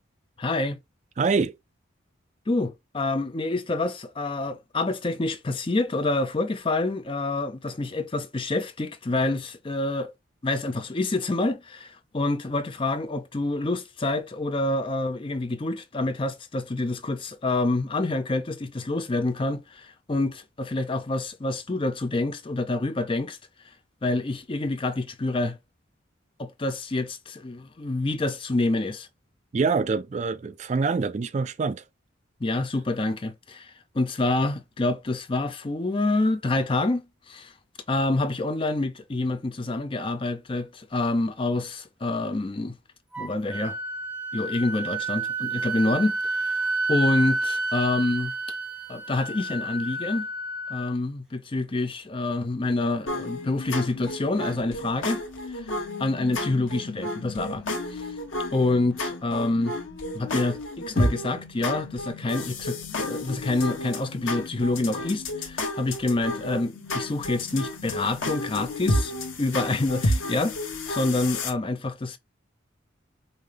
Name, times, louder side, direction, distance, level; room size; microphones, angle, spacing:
voice 1, 0.4-0.8 2.5-10.1 10.4-23.4 24.0-25.6 26.4-29.1 32.4-37.5 37.9-42.8 43.2-43.8 44.3-46.6 46.9-48.4 48.9-50.3 50.7-55.7 56.0-57.6 57.9-58.1 58.5-59.8 60.1-72.2, left 2 dB, 25° left, 0.5 m, -27 dB
voice 2, 1.2-1.5 29.5-31.8, right 4 dB, 35° right, 0.3 m, -25 dB
Wind instrument woodwind instrument, 43.1-50.9, right 2 dB, 5° right, 0.8 m, -30 dB
sound 1, 53.1-71.5, left 1 dB, 80° left, 1.1 m, -31 dB
5.5 x 2.2 x 3.3 m
head